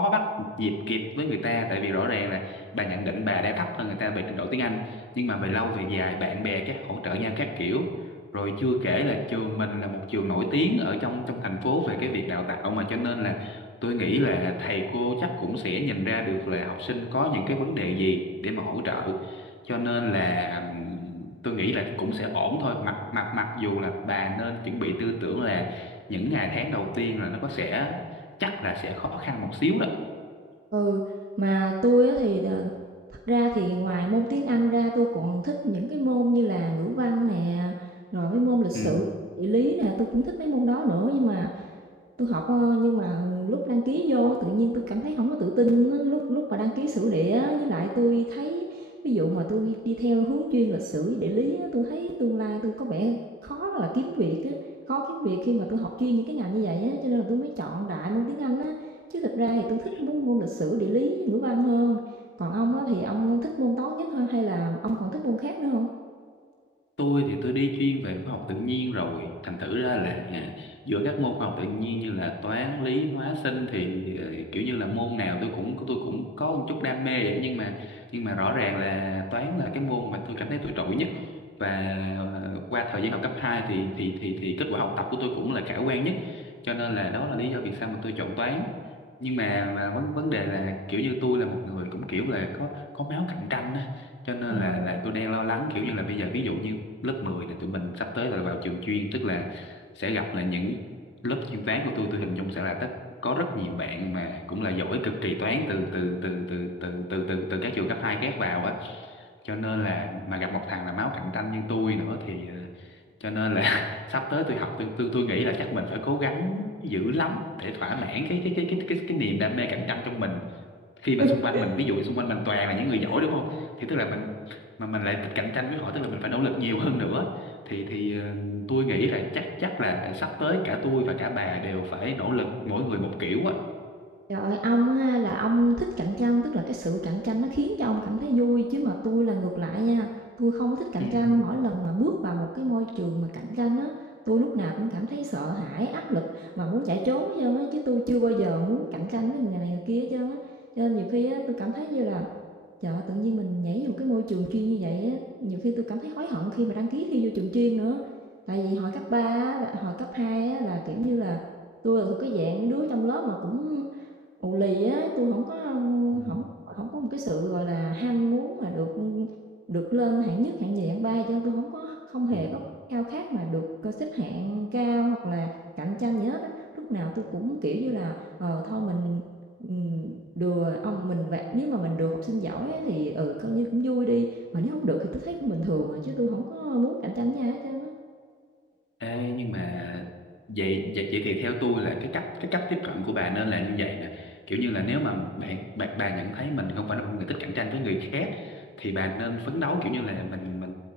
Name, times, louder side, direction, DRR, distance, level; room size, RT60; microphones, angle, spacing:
voice 1, 0.0-7.9 8.3-28.0 28.4-29.9 38.7-39.1 67.0-81.3 81.6-88.7 89.2-100.8 101.2-102.9 103.2-109.2 109.4-112.7 113.2-120.4 121.0-133.6 141.0-141.2 166.1-166.4 172.3-172.5 189.0-190.1 190.5-200.7, left 1 dB, 80° left, 4 dB, 1.6 m, -28 dB
voice 2, 30.7-31.0 31.4-32.7 33.3-39.1 39.4-41.7 42.2-53.2 53.4-54.6 54.9-62.0 62.4-65.9 94.5-94.9 121.2-121.6 123.1-123.2 134.3-140.1 140.4-143.9 144.3-150.4 150.8-152.3 152.8-158.0 158.5-161.4 161.8-163.9 164.4-169.3 169.7-172.6 172.9-175.5 175.8-178.1 178.4-179.2 179.6-187.9, right 1 dB, 55° right, 2 dB, 1.0 m, -26 dB
18.0 x 12.5 x 4.5 m, 2.1 s
head